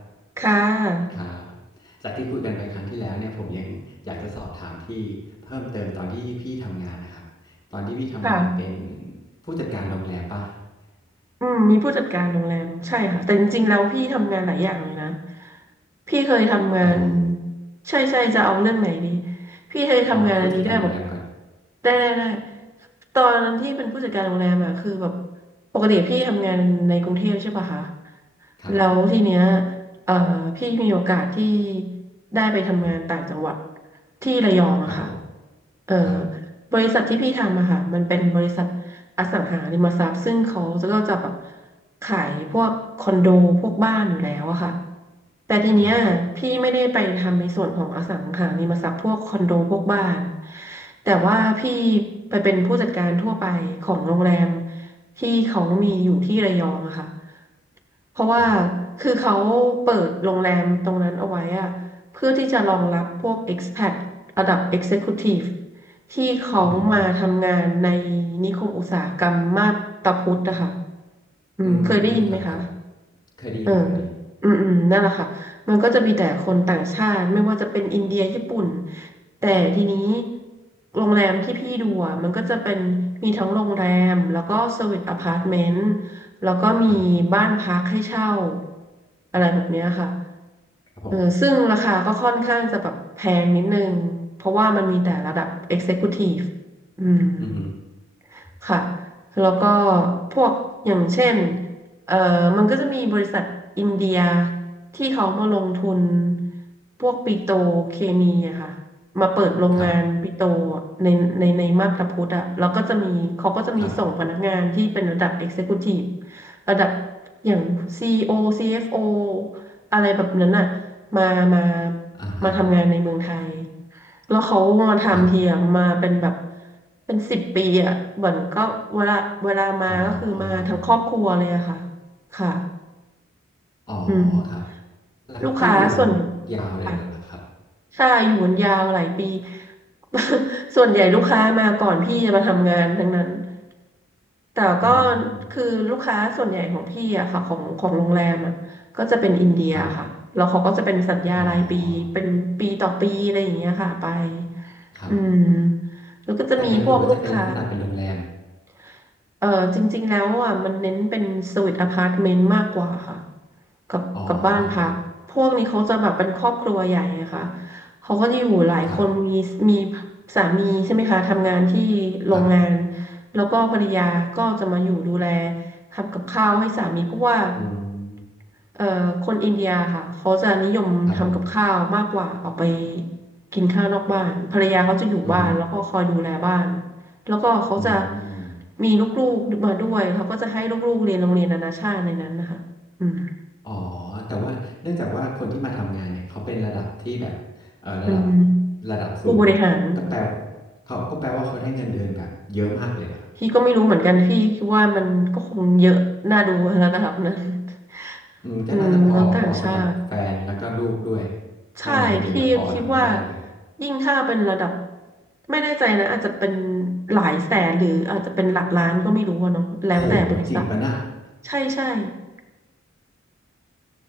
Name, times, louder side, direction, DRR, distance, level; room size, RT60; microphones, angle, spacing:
voice 1, 0.4-1.1 8.2-8.5 11.4-15.2 16.1-17.4 17.8-20.9 21.8-22.4 23.1-25.2 25.7-27.9 28.7-29.7 30.1-31.9 32.3-33.6 34.2-35.1 35.9-36.4 36.7-38.7 39.2-41.3 42.0-44.8 45.5-54.7 55.2-57.1 58.2-61.8 62.1-64.0 64.4-65.5 66.1-70.8 71.6-72.7 73.7-74.1 74.4-79.1 79.4-80.3 80.9-86.0 86.4-88.7 89.3-90.1 91.1-96.4 97.0-97.6 98.3-98.9 99.4-101.6 102.1-103.5 103.8-104.5 104.9-106.4 107.0-108.8 109.1-117.0 117.4-119.5 119.9-120.8 121.1-122.0 122.4-123.7 124.3-126.4 127.1-131.8 132.3-132.7 134.1-134.4 135.4-136.3 136.9-137.0 137.9-139.6 140.1-143.4 144.6-148.6 149.0-150.1 150.3-154.5 155.1-155.8 156.3-157.6 159.4-163.2 163.9-164.9 165.3-170.0 170.3-175.6 175.9-177.6 178.8-183.1 183.5-186.8 187.3-188.1 188.8-192.6 193.0-193.3 198.1-198.6 199.3-200.0 203.4-207.6 207.9-208.2 208.7-209.9 211.8-213.2 213.8-214.7 215.5-220.6 221.4-222.1, right 1 dB, 15° right, 5 dB, 1.6 m, -20 dB
voice 2, 1.1-1.4 1.8-5.2 5.5-7.2 7.7-9.1 9.5-10.5 16.8-17.2 20.1-20.2 20.6-21.2 28.6-28.7 35.0-35.1 36.0-36.1 45.8-45.9 58.4-58.5 66.6-67.0 71.6-72.4 73.4-74.1 86.9-87.0 91.0-91.1 97.4-97.7 109.8-109.9 113.8-113.9 122.2-122.6 125.1-125.2 129.9-130.8 133.9-134.6 135.3-136.2 136.5-137.4 144.8-145.4 149.7-149.8 151.3-152.0 154.9-155.1 156.7-158.3 164.1-164.9 168.9-169.0 172.3-172.4 177.5-178.2 181.1-181.3 185.2-185.5 187.8-188.6 193.6-197.3 197.6-198.2 198.8-199.5 200.1-200.5 200.9-203.1 208.4-209.8 210.1-211.3 211.8-213.4 219.9-221.0, equal, 25° left, -2 dB, 6.3 m, -28 dB
28.0 x 14.0 x 2.5 m, 1.1 s
head